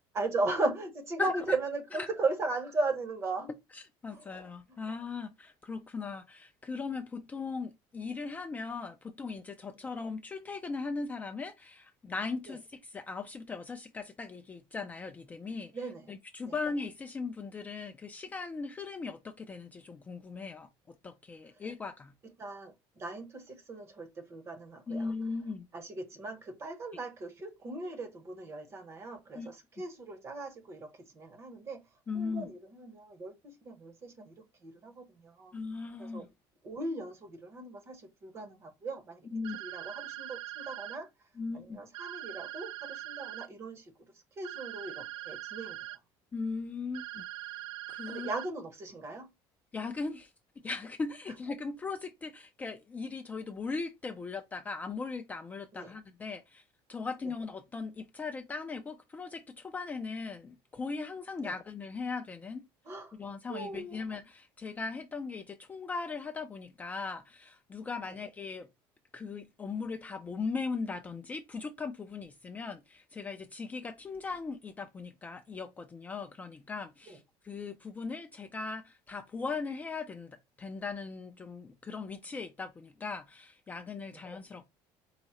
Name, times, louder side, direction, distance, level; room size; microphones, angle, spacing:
voice 1, 0.1-3.5 4.1-4.3 12.5-12.6 15.7-16.1 16.4-16.5 22.4-25.1 25.7-31.8 32.1-35.5 36.0-36.3 36.6-41.1 41.5-43.9 44.4-45.8 48.1-49.3 55.7-55.9 57.2-57.3 61.4-61.5 62.8-63.2 63.5-64.0 77.1-77.2, right 3 dB, 25° right, 0.8 m, -37 dB
voice 2, 1.2-1.6 3.7-15.7 16.1-22.1 24.9-25.7 29.3-29.5 32.1-32.5 35.5-36.3 39.3-39.6 41.4-41.8 46.3-47.3 47.9-48.3 49.7-50.3 50.6-56.6 56.9-62.6 63.1-68.7 69.1-84.6, left 4 dB, 15° left, 0.3 m, -39 dB
sound 1, 39.4-41.0 41.9-43.5 44.4-46.0 46.9-48.5, right 17 dB, 65° right, 0.4 m, -42 dB
4.7 x 2.0 x 4.1 m
cardioid pair, 165°, 10 cm